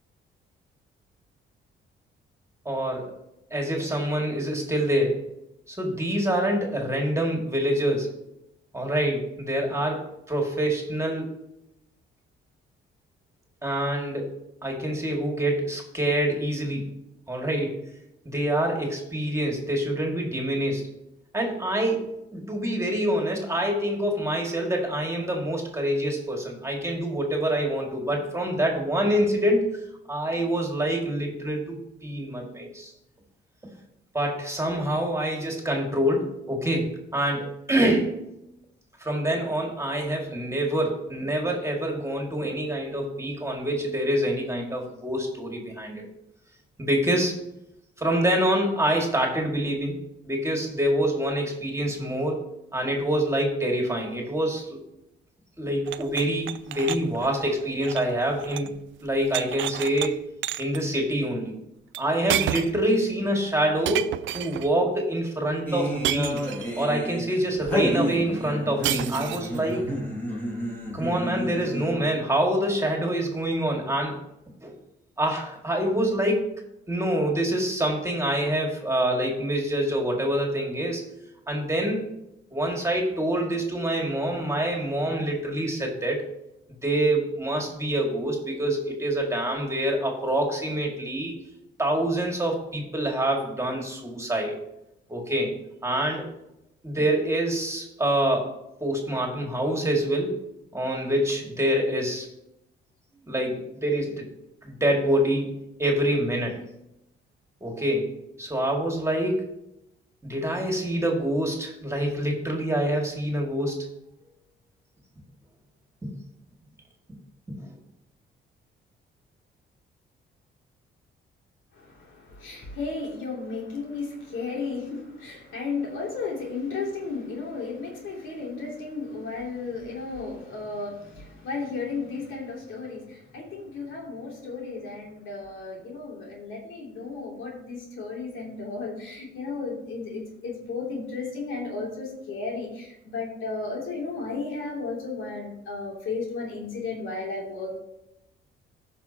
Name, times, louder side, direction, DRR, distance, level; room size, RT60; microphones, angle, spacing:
voice 1, 2.7-3.1 3.5-5.2 5.7-8.2 8.7-11.3 13.6-14.4 14.6-16.9 17.3-17.8 18.3-20.9 21.3-22.0 22.3-29.6 30.1-32.9 34.1-38.2 39.0-46.0 46.8-47.4 48.0-52.4 52.7-54.8 55.6-60.2 60.6-61.5 62.0-66.5 66.8-69.9 70.9-74.2 74.6-74.7 75.2-76.5 76.9-81.0 81.5-82.0 82.5-86.2 86.8-91.4 91.8-94.6 95.1-95.6 95.8-96.3 96.8-98.5 98.8-100.4 100.7-102.3 103.3-104.3 104.6-106.6 107.6-109.5 110.2-113.9 116.0-116.1 117.5-117.7, right 1 dB, 15° right, 0 dB, 2.3 m, -26 dB
sound 1, 55.9-58.8 59.0-60.1 60.4-60.8 61.9-62.0 62.3-62.9 63.9-64.7 66.0-66.9 68.8-69.6, right 13 dB, 70° right, 0.4 m, -31 dB
sound 2, 65.7-72.2, equal, 10° left, 2.3 m, -30 dB
voice 2, 121.7-147.8, left 4 dB, 75° left, -2 dB, 3.0 m, -34 dB
14.5 x 5.6 x 2.9 m, 0.86 s
cardioid pair, 90°, 20 cm